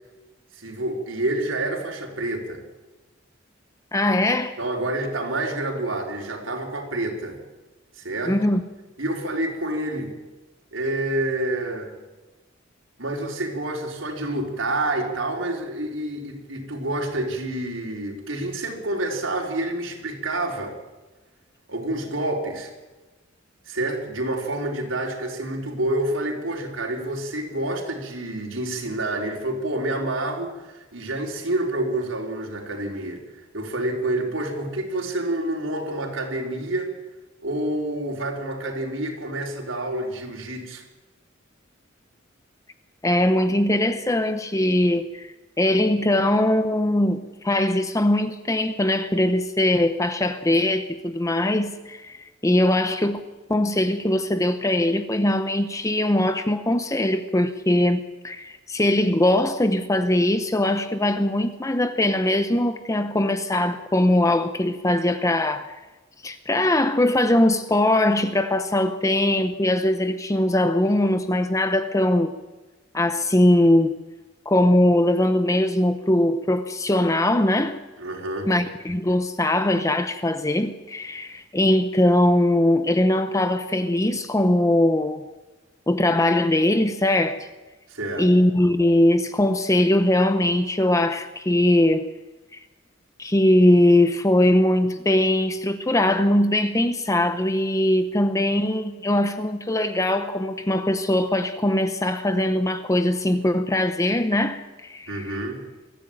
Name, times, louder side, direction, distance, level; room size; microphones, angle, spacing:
voice 1, 0.6-2.6 4.6-7.4 8.0-8.4 9.0-10.1 10.7-11.9 13.0-20.8 21.7-22.7 23.7-33.2 33.5-36.9 37.4-40.8 78.0-78.5 87.9-88.3 105.1-105.6, right 1 dB, 80° right, 4.2 m, -28 dB
voice 2, 3.9-4.6 8.3-8.6 43.0-45.3 45.6-53.2 53.5-65.8 66.2-72.3 72.9-73.9 74.5-77.8 78.5-85.2 85.9-87.5 88.2-92.1 92.5-92.6 93.2-105.4, left 1 dB, 15° left, 0.7 m, -21 dB
23.0 x 14.5 x 8.9 m
head